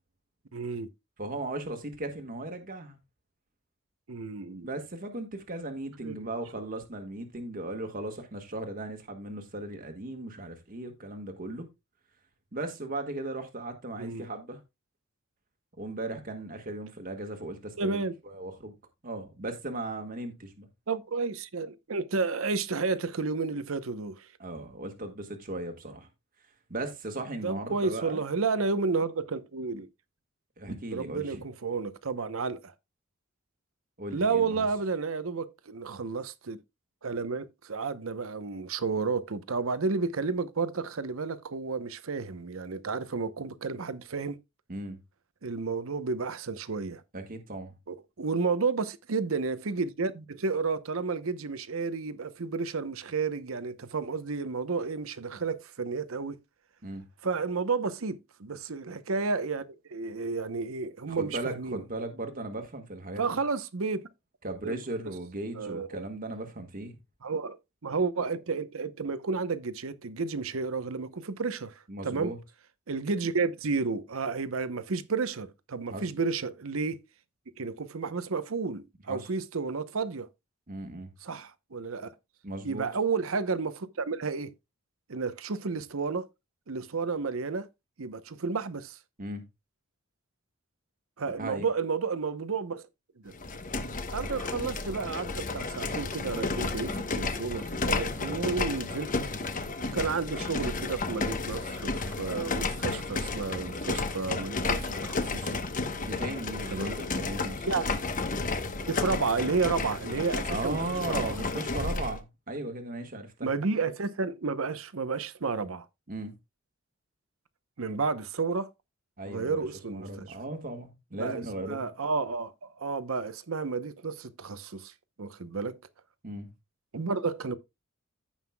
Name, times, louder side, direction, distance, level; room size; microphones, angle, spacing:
voice 1, 0.5-0.9 4.1-4.7 6.0-6.3 14.0-14.2 17.8-18.2 20.9-24.3 27.4-29.9 30.9-32.7 34.1-36.6 37.0-44.4 45.4-47.0 47.9-56.4 57.2-61.8 63.2-64.0 64.6-64.8 65.5-66.0 67.2-67.6 67.8-72.3 72.9-77.0 77.6-80.3 81.2-82.1 82.6-84.5 85.1-86.2 86.7-87.7 88.0-89.0 91.2-92.8 93.2-93.3 94.1-99.1 99.9-105.6 106.7-107.0 107.7-107.8 108.9-110.8 111.1-111.4 113.4-115.9 117.8-118.7 119.3-120.4 121.2-121.4 121.7-124.9 125.2-125.8 126.9-127.6, right 4 dB, 80° right, 0.8 m, -31 dB
voice 2, 1.2-3.0 4.6-11.7 12.5-14.6 15.8-18.7 19.0-20.7 24.4-26.1 26.7-28.2 30.6-31.4 34.0-34.7 44.7-45.0 47.1-47.7 56.8-57.1 61.1-63.3 64.4-67.0 71.9-72.4 75.9-76.1 79.1-79.3 80.7-81.1 82.4-82.9 89.2-89.4 91.4-91.7 106.0-107.7 110.5-113.5 116.1-116.3 119.2-121.9 126.2-126.5, right 2 dB, 40° right, 1.4 m, -37 dB
sound 1, 93.3-112.2, left 3 dB, 40° left, 1.0 m, -32 dB
15.0 x 5.7 x 2.2 m
head